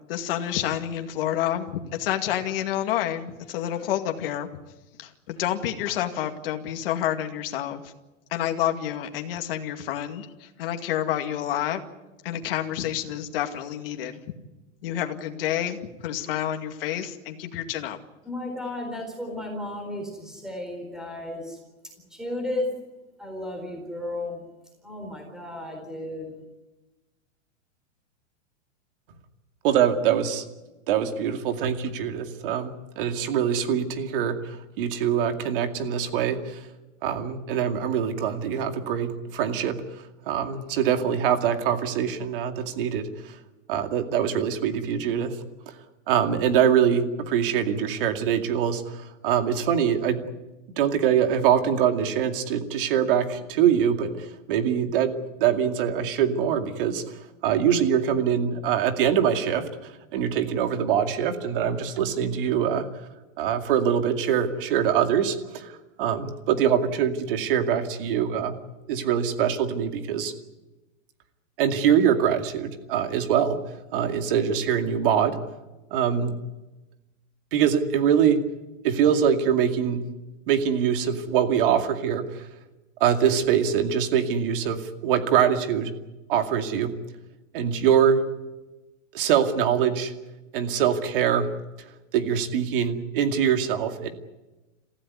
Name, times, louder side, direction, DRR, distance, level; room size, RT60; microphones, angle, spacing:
voice 1, 0.1-4.5 5.0-7.9 8.3-11.8 12.2-14.2 14.8-18.0, left 11 dB, 45° left, 5 dB, 2.2 m, -29 dB
voice 2, 18.2-21.6 22.1-22.7 23.2-24.4 24.8-26.4, left 1 dB, ahead, 2 dB, 4.1 m, -33 dB
voice 3, 29.6-30.4 30.9-36.6 37.0-39.8 40.3-43.4 43.7-45.3 45.7-45.8 46.1-50.2 50.8-55.1 55.4-57.0 57.4-59.6 60.1-62.9 63.4-65.7 66.0-68.6 68.9-70.3 71.6-73.6 73.9-75.4 75.9-76.4 77.5-78.4 78.8-80.0 80.5-82.5 83.0-85.9 86.3-86.9 87.5-88.2 89.1-90.1 90.5-91.5 92.1-94.1, right 8 dB, 45° right, 7 dB, 2.4 m, -23 dB
27.5 x 15.5 x 9.5 m, 1.1 s
supercardioid pair, 170°, 38 cm